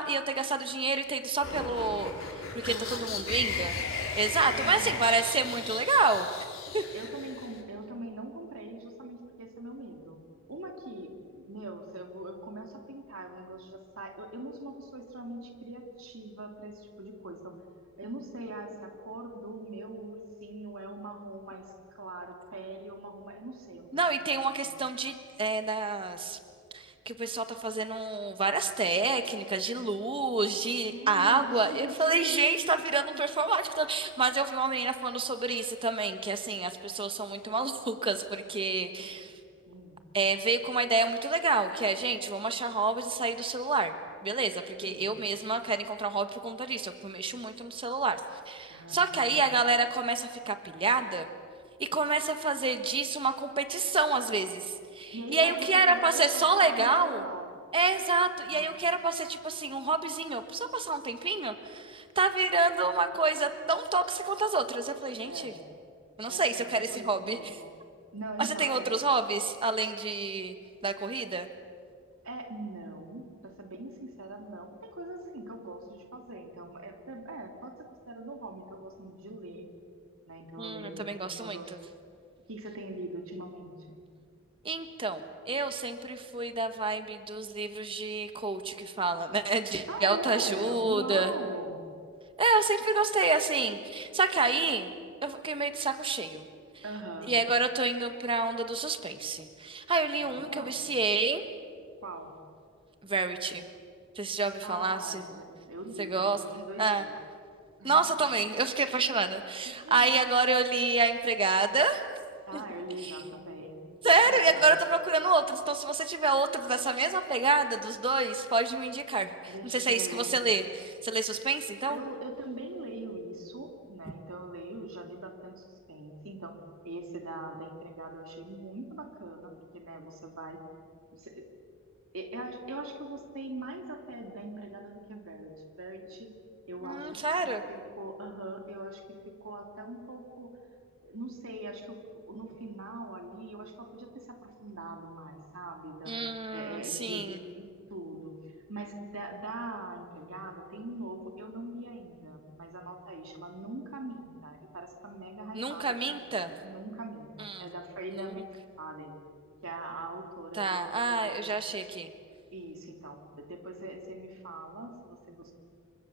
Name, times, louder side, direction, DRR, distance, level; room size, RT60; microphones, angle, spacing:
voice 1, 0.0-3.7 4.1-6.3 6.7-6.8 23.9-25.1 25.4-26.4 26.7-39.2 40.1-43.9 44.2-48.2 48.5-51.3 51.8-57.2 57.7-65.5 66.2-67.4 68.4-70.5 70.8-71.5 80.6-81.6 84.6-91.3 92.4-94.9 95.2-96.4 97.3-101.4 103.0-103.6 104.2-105.2 106.0-106.4 106.8-107.0 107.8-112.0 112.5-112.6 113.0-113.1 114.0-122.0 136.8-137.6 146.1-147.4 155.5-156.5 157.4-157.7 160.6-162.1, right 3 dB, 25° right, 9 dB, 1.5 m, -28 dB
spooky whispers, 1.4-7.6, left 5 dB, 75° left, 3.9 m, -36 dB
voice 2, 2.7-3.3 4.4-5.0 6.9-10.2 10.5-17.6 18.0-23.9 24.6-24.7 30.8-32.2 33.1-33.2 39.0-39.2 39.7-40.0 44.8-45.1 48.7-49.4 55.1-57.5 58.5-58.7 65.2-65.6 66.3-66.6 66.9-67.7 68.1-68.9 72.2-77.8 78.1-79.7 80.3-81.8 82.5-84.0 89.9-91.8 96.8-97.3 100.1-100.9 102.0-102.3 104.6-107.2 107.8-108.1 109.6-110.1 112.5-114.8 119.5-120.4 121.9-126.6 126.8-130.6 131.1-131.4 132.1-136.3 136.7-137.2 137.7-140.5 141.0-142.0 142.3-146.2 146.5-148.3 148.7-156.2 156.6-158.5 158.8-159.2 159.6-161.5 162.5-165.5, right 2 dB, 90° right, 4 dB, 2.9 m, -41 dB
29.5 x 24.5 x 7.1 m, 2.3 s
head